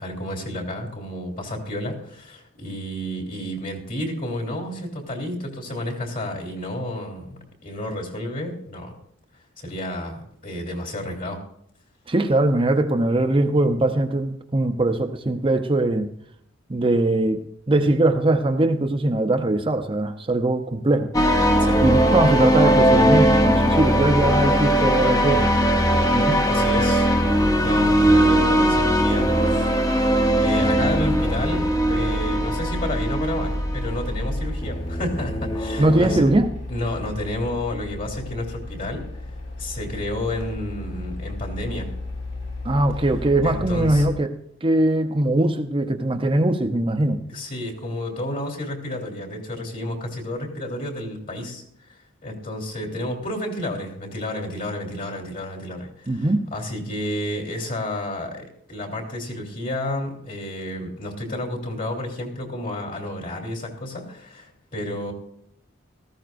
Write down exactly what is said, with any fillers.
a ver cómo decirlo acá, como pasar piola y, y mentir como no, si esto está listo, esto se maneja esa, y no, y no lo resuelve, no, sería eh, demasiado arriesgado. Sí, claro, imagínate poner el riesgo de un paciente como por eso, el simple hecho de, de decir que las cosas están bien, incluso sin haberlas revisado, o sea, es algo complejo. Sí, Y no se trata de procedimientos, ¿no? Sí, ustedes ya van a decir que hay que- así es. No, la cirugía. Eh, acá en el hospital, eh, no sé si para bien o para mal, pero no tenemos cirugía. ¿No tiene Así- cirugía? no, no tenemos, lo que pasa es que nuestro hospital se creó en, en pandemia. Ah, ok, ok, es más como me imagino Entonces, que, que como U C I, que que te mantienen U C I, me imagino. sí, es como toda una dosis respiratoria. De hecho, recibimos casi todos los respiratorios del país. Entonces, tenemos puros ventiladores, ventiladores, ventiladores, ventiladores, ventiladores, ventiladores. Ujú. Así que esa, la parte de cirugía, eh, no estoy tan acostumbrado, por ejemplo, como a, a los horarios y esas cosas, pero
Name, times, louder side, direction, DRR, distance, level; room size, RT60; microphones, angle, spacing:
voice 1, 0.0-8.9 9.6-11.4 21.6-21.8 26.4-27.1 27.6-29.7 30.0-36.2 36.7-39.1 39.6-41.9 43.4-44.0 47.3-51.6 51.9-65.1, left 1 dB, 45° left, 0 dB, 3.1 m, -31 dB
voice 2, 12.1-16.1 16.7-21.1 21.8-25.5 26.1-26.4 35.8-36.5 42.6-44.3 44.6-47.2 56.1-56.4, right 2 dB, 25° right, 5 dB, 0.7 m, -21 dB
sound 1, 21.1-36.2, equal, 20° left, 0.9 m, -20 dB
sound 2, 30.6-44.1, left 2 dB, 65° left, 4.6 m, -34 dB
18.0 x 14.5 x 2.6 m, 0.69 s
head